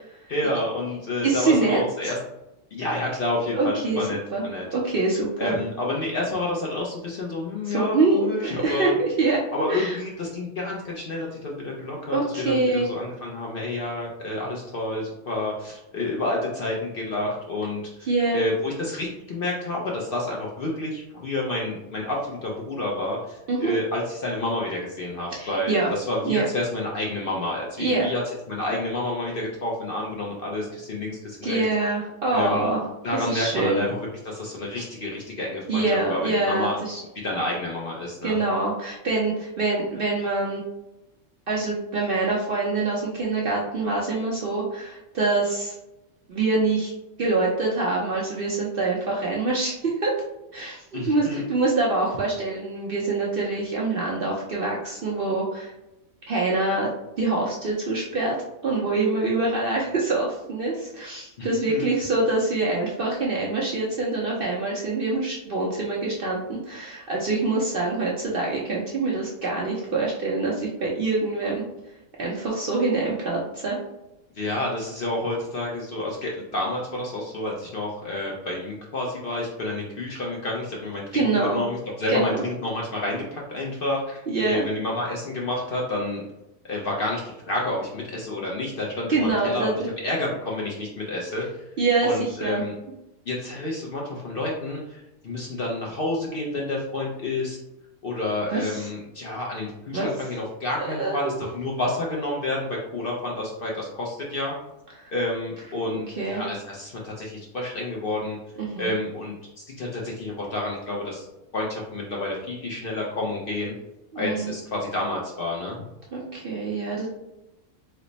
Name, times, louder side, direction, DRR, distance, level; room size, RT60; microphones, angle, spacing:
voice 1, 0.3-2.2 2.7-4.2 4.4-4.6 5.4-8.9 9.5-31.6 32.3-32.7 33.0-36.8 37.2-38.4 50.9-51.4 61.4-61.9 74.3-86.2 86.7-89.7 90.0-91.5 92.0-92.7 93.3-97.6 98.0-104.5 105.1-108.4 108.8-111.2 111.5-113.7 114.2-115.8, left 2 dB, 55° left, -2 dB, 0.7 m, -29 dB
voice 2, 1.2-2.1 3.5-4.0 4.3-4.4 4.7-5.5 7.7-9.4 9.7-9.9 12.1-12.9 18.1-18.4 23.5-23.7 25.3-25.9 26.3-26.5 27.8-28.1 31.4-32.8 33.1-33.8 35.7-37.0 38.2-40.6 41.5-45.7 46.3-46.9 47.2-50.1 50.5-55.7 56.3-56.9 57.2-58.3 58.6-71.6 72.2-73.8 81.1-81.6 82.1-82.4 84.3-84.6 89.1-89.7 91.8-92.6 98.5-98.9 99.9-100.1 100.8-101.3 105.0-105.1 106.1-106.4 108.6-109.0 114.1-114.5 116.1-117.1, right 3 dB, 55° right, -3 dB, 0.6 m, -25 dB
3.2 x 2.0 x 3.9 m, 0.93 s
omnidirectional pair, 1.4 m